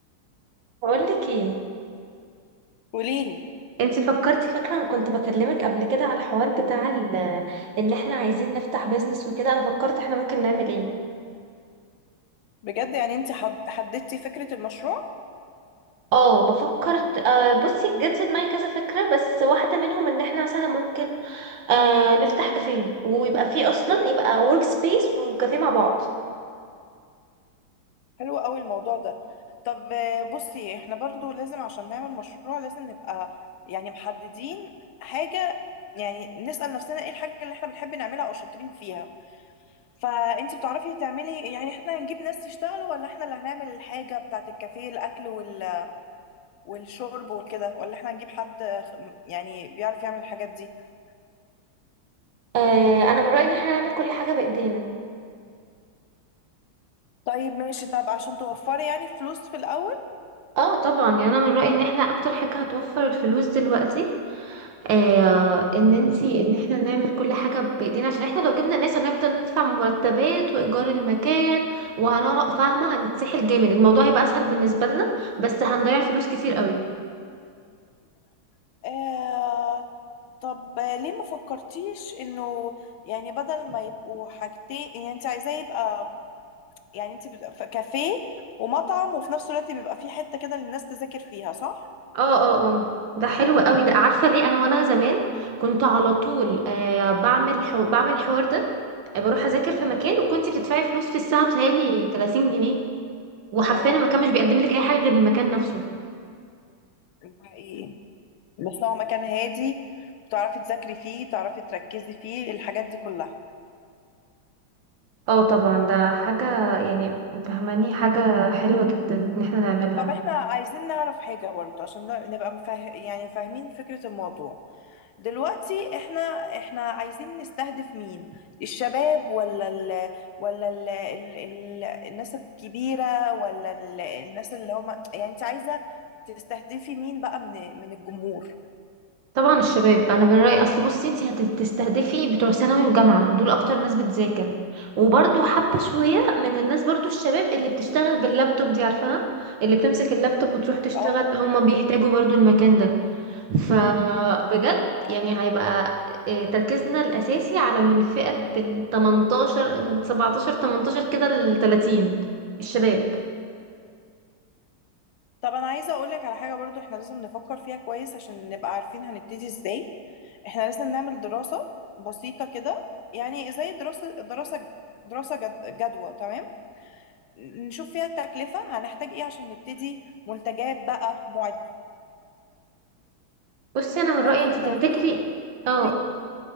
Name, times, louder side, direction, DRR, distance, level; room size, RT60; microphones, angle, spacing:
voice 1, 0.8-1.5 3.8-10.9 16.1-26.0 52.5-54.9 60.6-76.8 92.1-92.9 93.2-98.7 99.1-102.8 103.5-105.8 115.3-120.1 139.3-153.0 153.3-156.0 156.3-162.2 162.6-163.1 183.7-185.2 185.7-185.9, right 4 dB, 65° right, 3 dB, 1.7 m, -21 dB
voice 2, 2.9-3.4 12.6-15.0 28.2-29.2 29.6-33.3 33.7-34.7 35.0-35.6 35.9-39.1 40.0-45.9 46.6-50.7 57.3-60.0 78.8-79.8 80.4-82.7 83.0-86.2 86.9-88.2 88.6-91.8 103.7-104.0 107.2-107.9 108.6-109.8 110.0-113.3 120.0-124.6 124.9-128.3 128.6-132.3 132.6-135.8 136.3-138.5 150.9-151.2 155.0-155.2 165.4-169.9 170.2-171.7 172.0-172.8 173.1-174.7 175.0-176.5 176.8-177.0 177.4-179.9 180.3-181.6 184.2-185.1 185.8-185.9, left 8 dB, 80° left, 8 dB, 1.5 m, -31 dB
11.5 x 10.5 x 5.0 m, 2.2 s
omnidirectional pair, 2.3 m